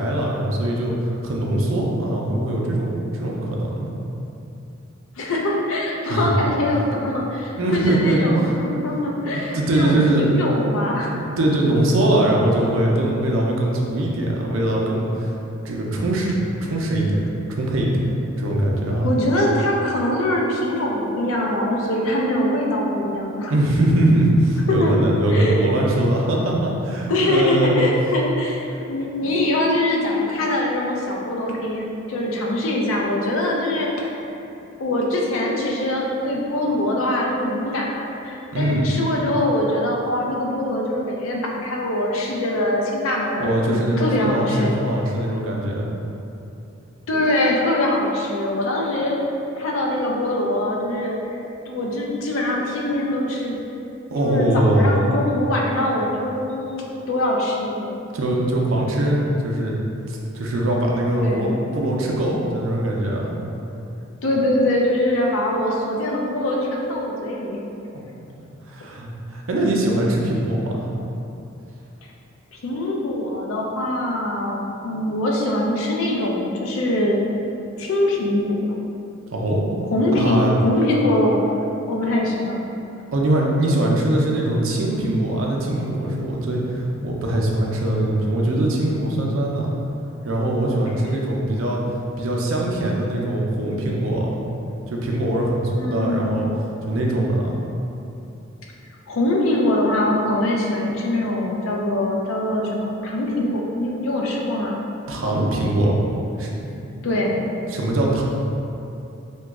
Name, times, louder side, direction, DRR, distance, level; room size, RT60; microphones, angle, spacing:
voice 1, 0.0-3.9 6.1-6.3 7.6-8.2 9.2-10.2 11.1-15.3 15.6-17.2 17.5-18.0 18.4-19.1 23.5-27.8 38.5-38.9 43.4-45.9 54.1-54.9 58.1-59.8 60.1-63.3 67.9-68.2 68.7-70.8 79.3-79.6 80.1-80.5 83.1-89.7 90.2-91.8 92.2-94.4 94.9-96.5 96.9-97.6 105.1-105.9 106.4-106.7 107.0-107.1 107.7-108.2, right 1 dB, 65° right, -2 dB, 0.5 m, -22 dB
voice 2, 5.2-11.2 19.0-23.5 24.7-24.9 25.3-25.7 27.1-34.1 34.8-44.8 47.1-49.2 49.6-51.2 51.7-53.6 54.2-57.9 61.2-61.5 64.2-67.6 72.6-77.2 77.8-78.6 79.9-81.4 81.9-82.6 95.8-96.4 99.1-104.8 107.0-107.4, left 1 dB, 65° left, -1 dB, 0.5 m, -23 dB
2.9 x 2.3 x 3.5 m, 2.8 s
head